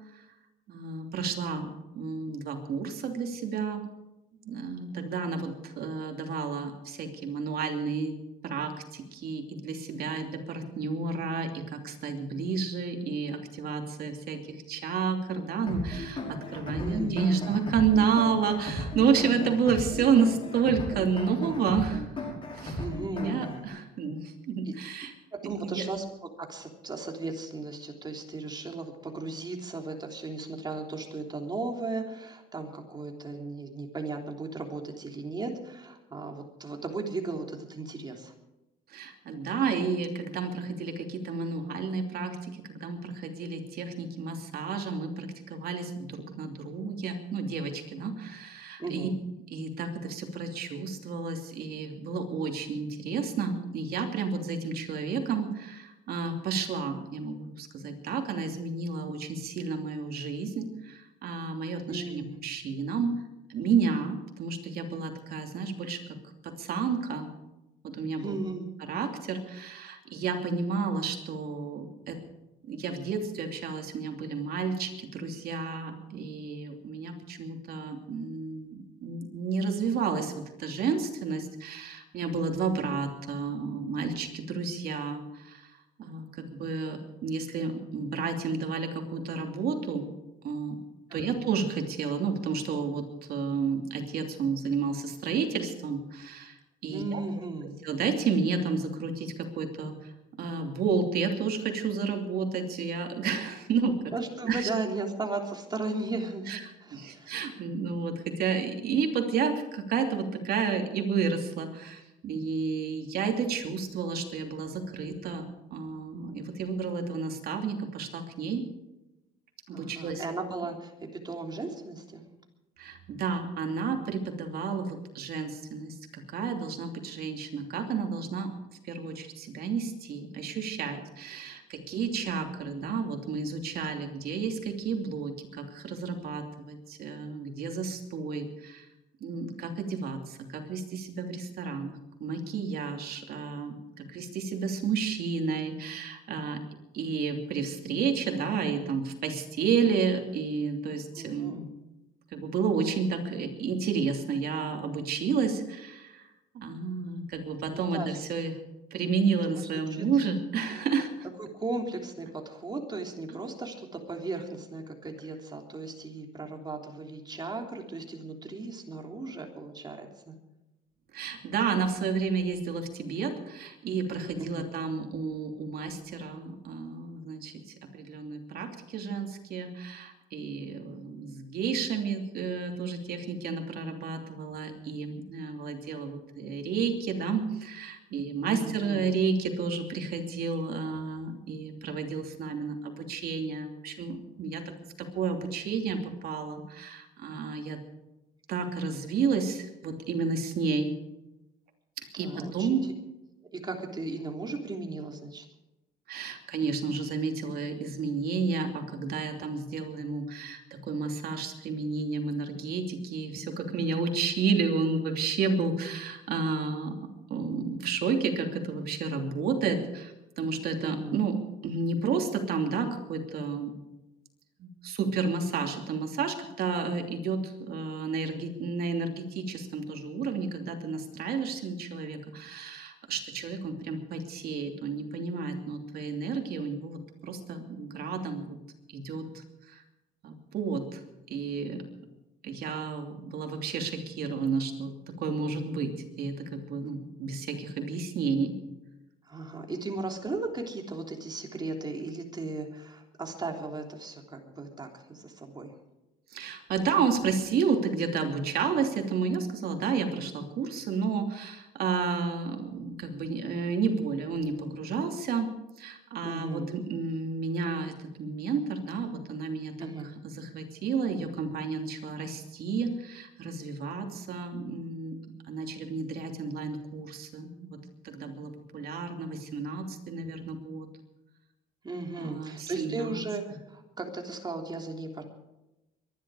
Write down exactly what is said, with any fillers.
А, прошла, м, два курса для себя. Э, тогда она вот, э, давала всякие мануальные практики и для себя, и для партнера, и как стать ближе, и активация всяких чакр, да, ну, открывание денежного канала. Ну, в общем, это было всё настолько ново. Мгм. Я И потом вот я ушла с вот так с от с ответственностью. То есть ты решила вот погрузиться в это всё, несмотря на то, что это новое, там какое-то не непонятно, будет работать или нет. А, вот вот тобой двигал вот этот интерес. Да, и когда мы проходили какие-то мануальные практики, когда мы проходили техники массажа, мы практиковались друг на друге, ну, девочки, да. И Мгм. и так это всё прочувствовалось, и было очень интересно. И я прям вот за этим человеком, а, пошла, я могу сказать так. Она изменила очень сильно мою жизнь, а, моё отношение к М. мужчинам, меня, потому что я была такая, знаешь, больше как пацанка. Вот у меня был Мгм. характер. И я понимала, что эт я в детстве общалась, у меня были мальчики, друзья, и у меня почему-то, м, н не развивалась вот эта женственность. У меня было два брата, мальчики, друзья. А, как бы, если братьям давали какую-то работу, а, то я Так. тоже хотела. Ну, потому что вот, эм, отец, он занимался строительством, и я тоже Мгм. просила: "Дайте мне там закрутить какой-то, а, болт, я тоже хочу заработать". Я, ну, А как-то, чтобы, знаешь да, не оставаться в стороне. Ну вот, хотя и вот я какая-то вот такая и выросла. И я это чувствовала, что я была закрыта. А, и вот я выбрала этого наставника, пошла к ней, Ага. И обучилась. она была эпитомом женственности? Да, она преподавала вот женственность, какая должна быть женщина, как она должна в первую очередь себя нести, ощущать, какие чакры, да, вот мы изучали, где есть какие блоки, как их разрабатывать, э, где застой, м, как одеваться, как вести себя в ресторанах, макияж, а, как вести себя с мужчиной, а, и при встрече, да, и там в постели. И то есть, Мгм. м, как бы было очень так, э, интересно. Я обучилась, а, как бы потом Да, это ж всё применила на своём звучит муже. такой комплексный подход. То есть не просто что-то поверхностное, как одеться, а то есть и прорабатывали и чакры, то есть и внутри, и снаружи, получается. Да, она в своё время ездила в Тибет и проходила Мгм. там у у мастера, а, значить, определённые практики женские, и, м, с гейшами, э, тоже техники она прорабатывала, и, э, владела вот, э, рейки, да. И мастер, Мгм. э, рейки тоже приходил, а, и проводил с нами на обучение. В общем, я так в такое обучение попала. А, я так развилась вот именно с ней. И А, очень потом интересно. И как это и на мужа применила, значит? Конечно, уже заметила изменения, а когда я там сделала ему такой массаж с применением энергетики, всё, как меня учили, он вообще был, а, м, в шоке, как это вообще работает. Потому что это, Мгм. ну, не просто там, да, какой-то супер массаж. Это массаж, когда, э, идёт, э, на эрге на энергетическом тоже уровне, когда ты настраиваешься на человека, что человек, он прям потеет, он не понимает, но от твоей энергии у него вот просто градом вот идёт, а, пот. И я была вообще шокирована, что такое может быть. И это как бы, ну, без всяких объяснений. Ага. И ты ему раскрыла какие-то вот эти секреты или ты оставила это всё как бы так, за собой? А, да, он спросил: "Ты где-то обучалась этому?" Я сказала: "Да, я прошла курсы", но, а, как бы, э, не более. Он не погружался. А вот, Мгм. м, меня этот ментор, да, вот она меня так Мгм. захватила, её компания начала расти, развиваться, м, начали внедрять онлайн-курсы. Вот это тогда было популярно, восемнадцатый, наверно, год. Мгм. А, То есть ты уже, семнадцатый. когда ты сказала: "Вот я за ней по"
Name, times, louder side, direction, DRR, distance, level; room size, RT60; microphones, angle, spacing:
voice 1, 0.7-3.8 4.4-8.2 8.4-22.8 23.1-25.1 25.6-25.9 38.9-49.1 49.5-63.1 63.5-66.2 66.4-67.3 67.8-68.4 68.8-72.2 72.6-80.3 80.6-85.7 86.0-90.1 90.4-90.8 91.1-96.6 96.8-97.2 97.8-100.1 100.4-104.1 104.4-104.7 106.5-106.6 106.9-115.4 115.7-118.6 119.7-120.3 122.8-128.5 128.8-138.8 139.2-146.6 146.9-151.7 152.3-156.3 156.5-158.5 158.9-161.1 171.1-194.6 195.0-197.8 198.5-200.9 202.2-202.8 206.1-217.0 217.3-221.4 221.6-223.8 224.6-238.6 238.9-239.8 240.2-241.0 241.3-241.8 242.4-248.6 256.3-265.5 265.8-269.9 270.2-275.2 275.5-277.8 278.0-280.9 282.2-283.2, right 5 dB, 65° right, 4 dB, 2.9 m, -31 dB
sound 1, 15.7-23.7, left 1 dB, 30° left, 6.2 m, -36 dB
voice 2, 16.8-17.5 22.7-23.4 24.6-24.7 25.3-26.0 26.4-38.3 48.8-49.2 61.9-62.3 68.2-68.7 91.1-91.3 96.9-97.8 104.1-107.3 119.7-122.2 151.1-151.6 157.7-158.2 159.6-160.1 161.4-170.3 174.4-174.7 188.5-189.1 197.7-197.8 202.2-202.7 203.5-205.5 220.8-221.2 249.3-255.7 266.2-266.7 269.8-270.1 281.8-285.2, right 3 dB, 25° right, 2 dB, 3.3 m, -36 dB
23.5 x 11.5 x 4.9 m, 0.95 s
cardioid pair, 110°, 17 cm